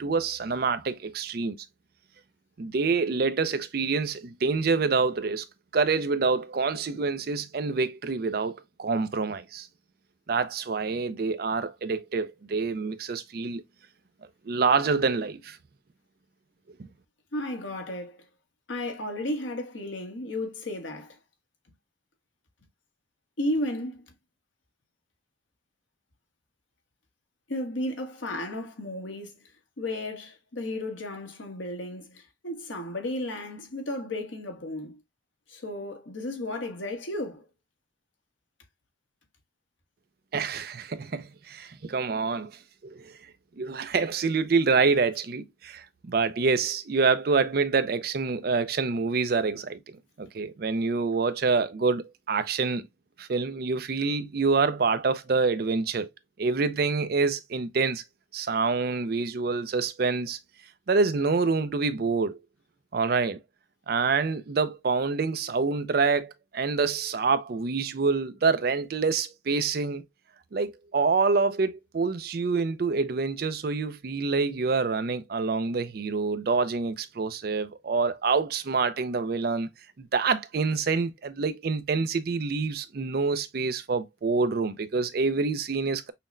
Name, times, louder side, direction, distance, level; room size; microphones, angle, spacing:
voice 1, 0.0-1.6 2.6-5.4 5.7-9.7 10.3-13.6 14.5-15.6 40.3-42.5 42.8-43.2 43.6-49.8 50.2-52.9 53.2-56.1 56.4-58.0 58.3-60.4 60.9-62.4 62.9-63.4 63.9-70.1 70.5-79.7 80.0-86.1, right 4 dB, 50° right, 0.4 m, -26 dB
voice 2, 17.3-18.2 18.7-21.2 23.4-24.0 27.5-29.3 29.8-35.0 35.5-37.4, left 1 dB, 80° left, 1.1 m, -33 dB
5.7 x 2.1 x 2.4 m
head